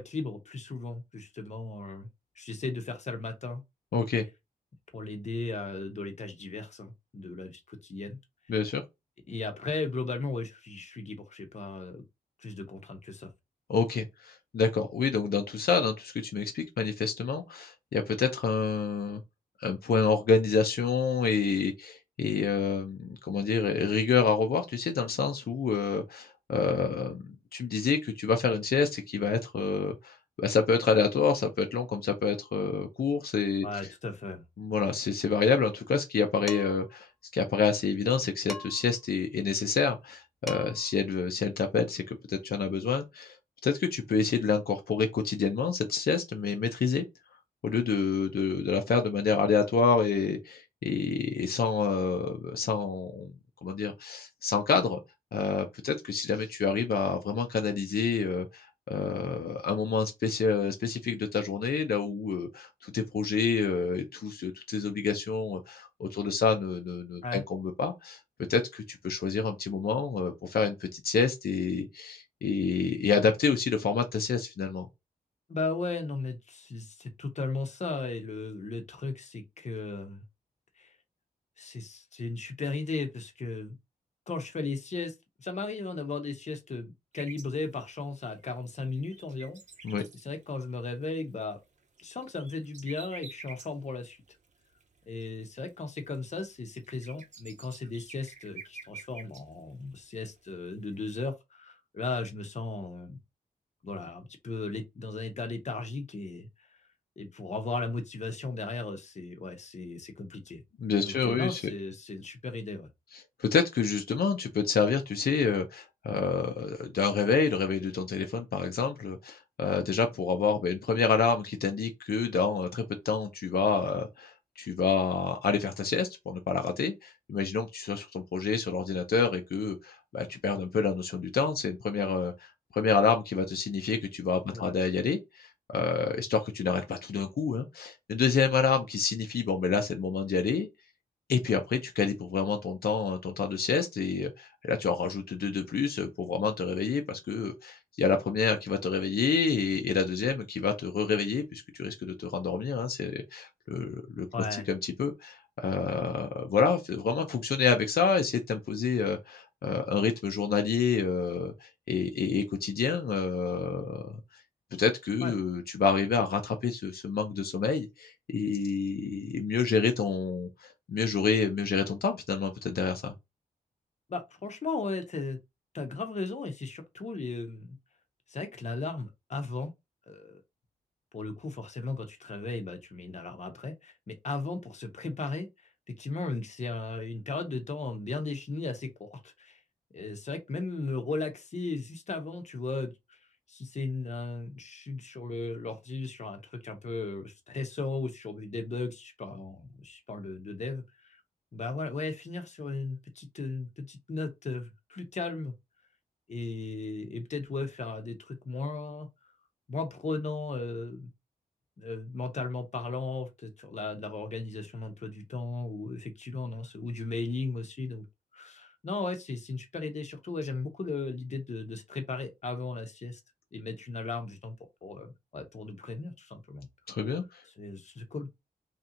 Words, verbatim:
Équilibre plus souvent justement, heu, j'essaie de faire ça le matin OK. pour l'aider à dans les tâches diverses, hein, de la vie quotidienne Bien sûr. et après globalement, ouais, je suis je suis libre, j'ai pas, heu, plus de contraintes que ça. OK, d'accord. Oui, donc dans tout ça, dans tout ce que tu m'expliques, manifestement, il y a peut-être un un point organisation et et hem, comment dire? Et rigueur à revoir, tu sais? Dans le sens où, heu, hem, tu me disais que tu vas faire une sieste qui va être, heu, bah, ça peut être aléatoire, ça peut être long comme ça peut être, heu, court, c'est Ouais, tout à fait. voilà, c'est c'est variable. En tout cas, ce qui apparaît, heu, ce qui apparaît assez évident, c'est que cette sieste est est nécessaire. Heu, si elle, heu, si elle t'appelle, c'est que peut-être tu en as besoin. Peut-être que tu peux essayer de l'incorporer quotidiennement, cette sieste, mais maîtrisée, au lieu de de de la faire de manière aléatoire et et et sans, heu, sans comment dire? Sans cadre. Heu, peut-être que si jamais tu arrives à vraiment canaliser, heu heu, un moment spécia spécifique de ta journée, là où, heu, tous tes projets, heu, et tous toutes tes obligations, heu, autour de ça ne ne ne Ouais. t'incombent pas. Peut-être que tu peux choisir un petit moment, heu, pour faire une petite sieste et et et adapter aussi le format de ta sieste finalement. Bah, ouais, non mais c'est c'est totalement ça et le le truc c'est que c'est c'est une super idée parce que quand je fais les siestes ça m'arrive, hein, d'avoir des siestes, heu, calibrées par chance à quarante-cinq minutes environ. Oui, Et c'est vrai que quand je me réveille, bah, je sens que ça me fait du bien et que je suis en forme pour la suite. Et c'est vrai que quand c'est comme ça, c'est c'est plaisant, mais quand c'est des siestes, heu, qui se transforment en siestes, heu, de deux heures, là, je me sens, heu, voilà, un petit peu lé dans un état léthargique et et pour avoir la motivation derrière, heu, c'est ouais, c'est c'est compliqué. bien Donc sûr, heu, oui, non, c'est c'est c'est une super idée, ouais. peut-être que justement tu peux te servir, tu sais, heu heu, d'un réveil, le réveil de ton téléphone par exemple, heu déjà pour avoir, beh, une première alarme qui t'indique que dans, heu, très peu de temps tu vas, heu, tu vas aller faire ta sieste pour ne pas la rater. Imaginons que tu sois sur ton projet, sur l'ordinateur et que, bah, tu perdes un peu la notion du temps. C'est une première re heu, alarme qui va te signifier que tu vas pas Ouais. tarder à y aller, heu, histoire que tu n'arrêtes pas tout d'un coup, hein. Une deuxième alarme qui signifie, bon, beh, là c'est le moment d'y aller et puis après tu calibres vraiment ton temps, heu, ton temps de sieste et heu, et là tu en rajoutes deux de plus, heu, pour vraiment te réveiller parce que, heu, il y a la première qui va te réveiller et et la deuxième qui va te re-réveiller puisque tu risques de te rendormir, hein, c'est le le classique Ouais. un petit peu. Heu, voilà, f vraiment fonctionner avec ça, essayer de t'imposer, heu heu, un rythme journalier, heu, et et et quotidien, heu, peut-être que, Ouais. heu, tu vas arriver à rattraper ce ce manque de sommeil et et mieux gérer ton Mieux jouer mieux gérer ton temps finalement peut-être derrière ça? Bah, franchement, ouais, tu tu grave raison et c'est surtout les, hem, c'est vrai que l'alarme avant, heu, pour le coup, forcément, quand tu te réveilles, bah, tu mets une alarme après, mais avant, pour se préparer, effectivement, vu que c'est un une période de temps bien définie, assez courte. Et c'est vrai que même me relaxer juste avant, tu vois? Si c'est une un je suis sur le l'ordi, sur un truc un peu, heu, stressant ou sur du debug, si je parle en si je parle de de dev, bah, ouais ouais, finir sur une petite, heu, petite note, heu, plus calme et et peut-être, ouais, faire des trucs moins moins prenants, heu heu, mentalement parlant, peut-être sur la de la réorganisation d'emploi du temps ou effectivement, non, c'est ou du mailing aussi donc non, ouais, c'est c'est une super idée. Surtout, ouais, j'aime beaucoup le l'idée de de se préparer avant la sieste et mettre une alarme justement pour pour, heu, ouais, pour nous prévenir tout simplement. Très bien. C'est c'est cool.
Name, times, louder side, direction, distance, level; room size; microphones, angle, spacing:
voice 1, 0.0-2.1 2.4-3.6 4.9-8.2 9.3-12.0 12.4-13.3 33.6-34.4 67.2-67.4 75.5-80.2 80.8-80.9 81.6-83.8 84.3-85.1 85.4-89.6 90.1-91.6 92.0-94.2 95.1-103.2 103.8-106.7 107.2-110.6 111.0-112.9 134.5-134.7 154.3-154.7 165.2-165.3 174.1-175.4 175.7-177.8 178.3-179.7 180.1-180.4 181.1-185.5 185.9-189.6 189.9-193.2 193.5-201.2 201.5-205.5 206.3-209.3 209.7-211.1 211.8-218.0 218.3-223.2 223.5-224.6 224.8-227.0 227.6-228.3, left 3 dB, 45° left, 0.9 m, -36 dB
voice 2, 3.9-4.2 8.5-8.8 13.7-19.2 19.6-27.2 27.5-33.7 34.6-43.4 43.6-47.0 47.6-53.3 53.6-55.0 55.3-68.2 68.5-74.9 89.8-90.0 110.8-111.6 113.1-140.7 141.3-154.3 154.7-164.2 164.7-173.1 226.9-227.4, left 5 dB, 75° left, 0.7 m, -28 dB
Dishes pots and pans, 36.5-36.9 38.5-39.0 40.1-40.2 40.5-40.9, left 1 dB, ahead, 0.9 m, -40 dB
sound 1, 87.2-101.2, right 4 dB, 50° right, 0.9 m, -49 dB
3.3 x 2.9 x 3.8 m
wide cardioid pair, 135°, 16 cm